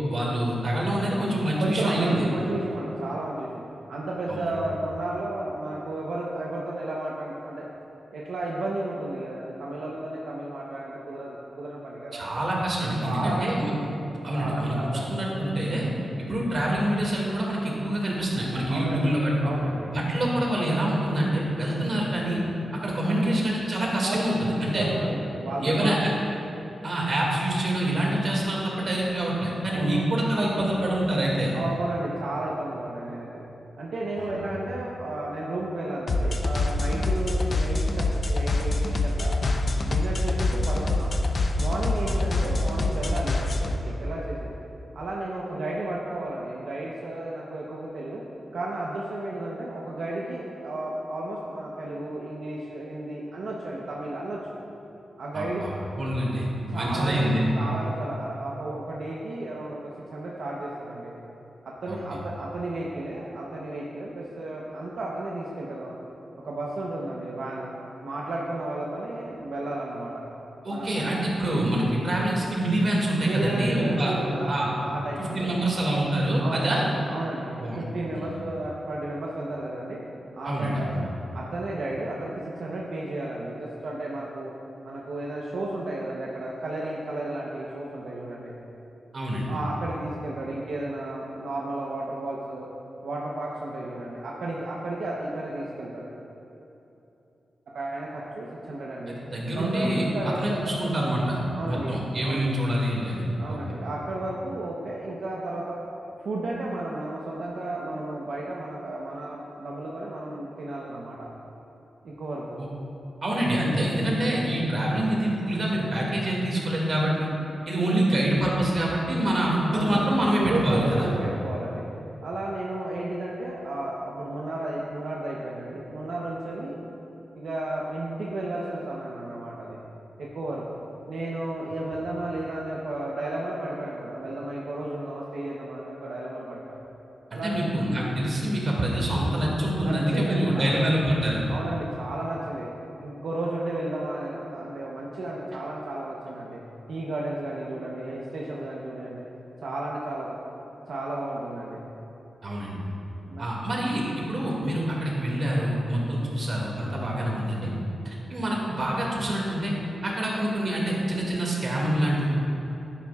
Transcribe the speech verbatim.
వాళ్ళు తగలడం అనేది కొంచెం మంచి కొంచెం విషయం అయ్యుంది. మంచి మంచి విషయం అండి. చాలా మంచి విషయం. అంత పెద్ద అవును. బృందాల్లో మనకు ఎవరు ఎవరితోని ఎలా మాట్లాడతాం అంటే ఎట్లా ఇబ్బందిగా ఉంటుంది గదా! అది తమిళోళ్ళతోని తమిళ్ మాట్లాడాలంటే కుదరదు కుదరని పని గదా! చాలా కష్టం అండి. చాలా ఎందుకంటే మనం అవునండి. చాలా మనం చాలా చూస్తున్నట్టుంటే ఇప్పుడు ట్రావెలింగ్ వీడియోస్ అవి కూడా మనకి ఎక్కువగా కనిపిస్తున్నాయి. మనకి అవునండి. యూట్యూబ్‌లో గట్టా. అవునండి. వాటిలో కూడా వాళ్ళు ఎలా ఉంటుందంటే వెళ్తున్నారు కానీ అక్కడ కమ్యూనికేషన్ అనేది చాలా కష్టంగా ఉంటుంది. అంటే అవునండి. వాళ్ళు ఏమైనా ఆ! యాప్స్ యూజ్ చేయడం ఇలాంటివి చేస్తున్నారు తప్ప డైరెక్ట్‌గా అవ్వట్లేదు. కానీ మీకు కూడా చాలా ఇబ్బందులు పడి ఉంటారైతే. అవునండి. చాలా ఇబ్బందులు పడ్డాను నేనైతే. అంటే నేను ఎలా అంటే ఆహ్, నేను రూమ్‌కి వెళ్ళానండి. ఆహ్, నైటు ఎనిమిది కల్లా ఎనిమిది, ఎనిమిది కల్లా డిన్నర్ చేసేసి పడుకున్నా. మార్నింగ్ ఏంటంటే మార్నింగ్ వెళ్ళాలి అక్కడికి వెళ్ళాల్సేసి. అలా నేను ఒక గైడ్‌ని పట్టుకోవాలండి. గైడ్స్ నాకు ఎక్కువగా తెలీదు. కానీ నా అదృష్టం ఏంటిదంటే ఒక గైడ్‌కి ఆహ్, ఆల్‌మోస్ట్ ఆహ్, తెలుగు, ఇంగ్లీష్, హిందీ అన్నొచ్చండి. తమిళ్ అన్నొచ్చు. ఆ గైడ్ అబ్బా! పోనీలెండి. చాలా మంచి మంచిదయింది. చాలా అంటే చాలా ఆహ్, ఆహ్, ఒక డేకి అరౌండ్ ఒక ఆరు వందలు చార్జ్ చేస్తారండి. అతని ఓకే. అత అతని వెహికలే, అతని వెహికలే ప్లస్ అంతా అతనే తీసుకెళ్తాడు మనకు. ఒక బస్ ఉంటుందండి వ్యాన్. మాట్లాడుకున్న వాళ్ళతోని వెళ్ళాలన్నమాట. మనం ఓకే. అంటే ఇప్పుడు మనకి ట్రావెలింగ్స్‌కి మినీ వ్యాన్స్ ఉంటాయి మినీ కదండీ! వ్యాన్స్ ఒక ఉంటాయి కదా! ఆ! ఆ టైపు. పదిహేను మెంబర్స్ అలా ఉంటారు. అదా? అవునండి. అవునండి. ఓహ్! పదిహేను మెంబర్స్, ఇరవై మెంబర్స్ వెళ్తారు కదండీ! ఆ అవునండి. టైప్‌లో అవును. అతనే గైడ్. అతనికి ఆరు వందలు పే చేయాలండి. జస్ట్ అంటే మనకు, మనకు ఏదైనా షోస్ ఉంటాయి గదండీ! అక్కడ కలరింగ్, కలర్ లాంటి షోస్ ఉంటాయి చూడండి. అవునండి. ఆ! అక్కడికి తీసుకెళ్తాడు. ఇంకేదైనా నార్మల్‌గా వాటర్ ఫాల్స్, వాటర్ పార్క్స్ ఉంటాయి చూడండి. అక్కడికి, అక్కడికి ఇతనే తీసుకెళ్తాడు. ఆయన ఖర్చు ఆరు వందలు అండి. అయితే దగ్గరుండి మొత్తం ఇంకా అతనే ఇంకా చూసుకుంటారన్నమాట. అవునండి. మొత్తం ఏమేమి అవునండి. చూడాలి ఏంటి అని. ఓకే. అవునండి. అక్కడి వరకు ఓకే. ఇంకా తర్వాత ఫుడ్ అంటే మనం, మనం సొంతంగా మనము బయట మనక మన డబ్బులతోనే మనం తినాలన్నమాట. ఎక్కువ వరకు. ఓహ్! అవునండి. అంతే. ఎందుకంటే ఈ ట్రావెలింగ్ ఇది ఫుల్‌గా మీరు ప్యాకేజ్ ఏం తీసుకోలేదు కాబట్టి, ఇది ఓన్లీ గైడ్ పర్పస్ కాబట్టి మన ఫుడ్‌ది అవునండి. మాత్రం మనమే ఫుడ్ పెట్టుకోవాలి ఫుడ్ కదా! మనం పెట్టుకోవాలండి. అలా నేను ఏంటిదంటే ఆహ్, అప్పుడు మున్నార్ అయి మున్నార్‌దయిపోయిందండి. మున్నార్ నుంచెళ్ళి ఇక ఇంటికి వెళ్ళాల్సిన సమయం అన్నమాట అది. ఎక్కువ వరకు. నేను ఇగ వెళ్దామా లేదా అనే ఒక డైలమాలో పడిపోయానన్నమాట. వెళ్దామా ఇంకో రోజు ఉందామా, స్టే చేద్దామా అని ఒక డైలమాలో పడిపోయాను. అలా అంటే మీకు నాకు తెలిసి మీకు ఆ ప్రదేశం అంత నచ్చుంటుంది. అందుకే నచ్చిందండి. మీరు చాలా డైలమాలో పడ్డారు. అవునండి. చాలా నచ్చింది. ఇంకో రోజు ఉండి వెళ్దామా అని అంటే మంచిగా అంటే చాలా అంటే చాలా నచ్చిందండి. టీ గార్డెన్స్ గాని చూడండి, హిల్ స్టేషన్స్ గాని చూడండి. చాలా అంటే చాలా, చాలా బావుంటుందండి. అవునండి. ఆ! నాకు మరి ఇప్పుడు మీరు అక్కడికి వెళ్లారు. మొత్తం చూసారు. అంతా బాగానే ఉందండి. మనకు బాగా చూసినట్టుంటే అక్కడ కొన్ని కొన్ని అంటే చిన్న చిన్న స్కామ్‌లు లాంటివి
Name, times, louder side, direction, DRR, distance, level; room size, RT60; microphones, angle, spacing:
voice 1, 0.1-2.3 4.3-4.5 12.1-13.7 14.2-15.9 16.2-19.3 19.9-22.4 22.7-24.9 25.6-26.1 26.8-31.5 34.2-34.4 55.3-55.7 56.0-56.5 56.7-57.5 61.9-62.0 70.6-74.1 74.5-74.7 75.2-76.8 77.6-77.8 78.1-78.3 80.4-81.0 89.1-89.5 99.1-101.4 101.7-103.6 112.6-112.7 113.2-117.3 117.7-121.1 137.3-141.5 152.4-152.7 153.4-157.7 158.0-159.7 160.0-162.3, right 1 dB, 50° right, -3 dB, 2.2 m, -26 dB
voice 2, 1.6-3.6 3.9-7.7 8.1-12.2 13.0-14.0 14.3-15.3 16.2-16.4 18.7-19.9 23.0-23.3 24.0-24.2 24.8-26.0 29.7-30.1 31.5-33.4 33.8-39.4 39.8-41.2 41.5-44.5 44.9-48.2 48.5-54.4 55.2-55.9 56.2-56.3 56.7-61.1 61.6-65.9 66.4-67.7 68.0-70.2 70.7-70.9 73.2-75.5 76.4-80.0 80.3-84.5 84.8-88.5 89.5-92.7 93.0-96.2 97.7-99.2 99.6-100.7 101.5-102.5 103.4-105.8 106.2-111.3 112.0-112.6 117.8-118.0 119.7-121.8 122.2-126.8 127.3-129.8 130.2-130.8 131.1-136.8 137.3-137.7 139.8-141.2 141.5-142.7 143.0-146.6 146.9-149.2 149.6-150.4 150.9-151.8 153.2-153.5 156.9-157.3, right 2 dB, 75° right, -4 dB, 0.9 m, -33 dB
sound 1, 36.1-43.7, left 2 dB, 50° left, 0.6 m, -25 dB
12.0 x 10.0 x 2.4 m, 2.9 s
wide cardioid pair, 105°, 0 cm